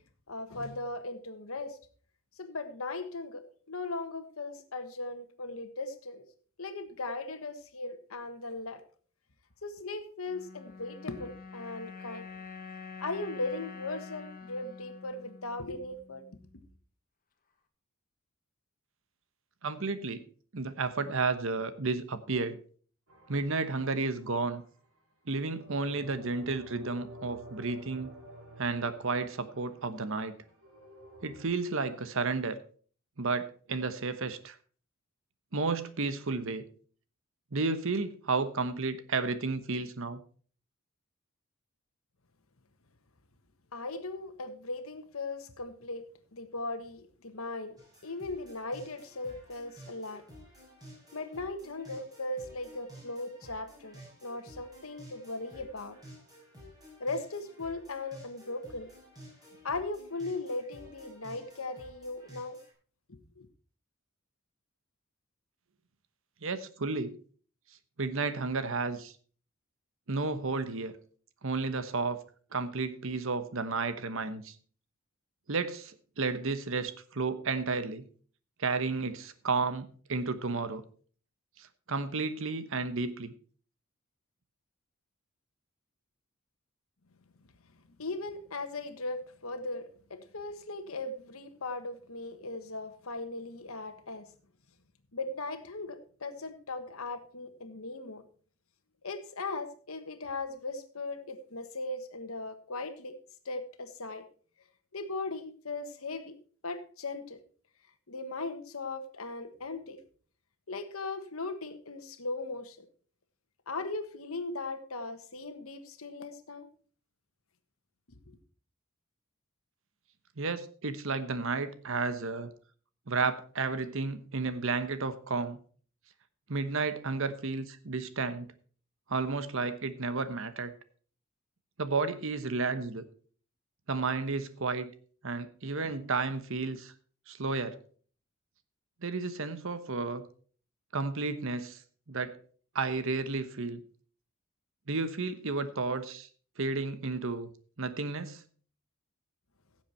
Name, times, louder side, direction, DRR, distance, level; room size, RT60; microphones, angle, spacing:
voice 1, 0.3-1.8 2.4-6.2 6.6-8.8 9.6-12.3 13.0-16.2 43.7-46.0 46.3-47.8 48.0-50.3 51.1-56.0 57.0-58.9 59.6-62.6 63.4-63.5 88.0-94.3 95.1-98.2 99.0-103.2 103.4-104.2 104.9-106.4 106.6-107.4 108.1-110.0 110.7-112.9 113.7-116.7, left 2 dB, 75° left, 9 dB, 1.4 m, -38 dB
sound 1, 10.3-16.7, left 4 dB, 40° left, 1.4 m, -47 dB
voice 2, 19.6-20.2 20.5-22.6 23.3-24.6 25.3-28.1 28.6-30.4 31.2-32.6 33.2-34.5 35.5-36.7 37.5-40.2 66.4-67.1 68.0-69.1 70.1-71.0 71.4-72.2 72.5-74.5 75.5-78.1 78.6-80.8 81.6-83.3 120.4-122.5 123.1-125.6 126.5-128.5 129.1-130.7 131.8-133.0 133.9-134.9 135.2-136.9 137.3-137.8 139.0-140.3 140.9-141.8 142.1-142.4 142.7-143.8 144.9-146.3 146.6-147.5 147.8-148.4, right 4 dB, 65° right, 12 dB, 1.1 m, -32 dB
sound 2, 23.1-24.8 25.5-31.4, right 1 dB, 85° right, 4.1 m, -51 dB
sound 3, 47.8-62.7, equal, 20° right, 5.6 m, -53 dB
16.0 x 7.5 x 4.4 m, 0.43 s
head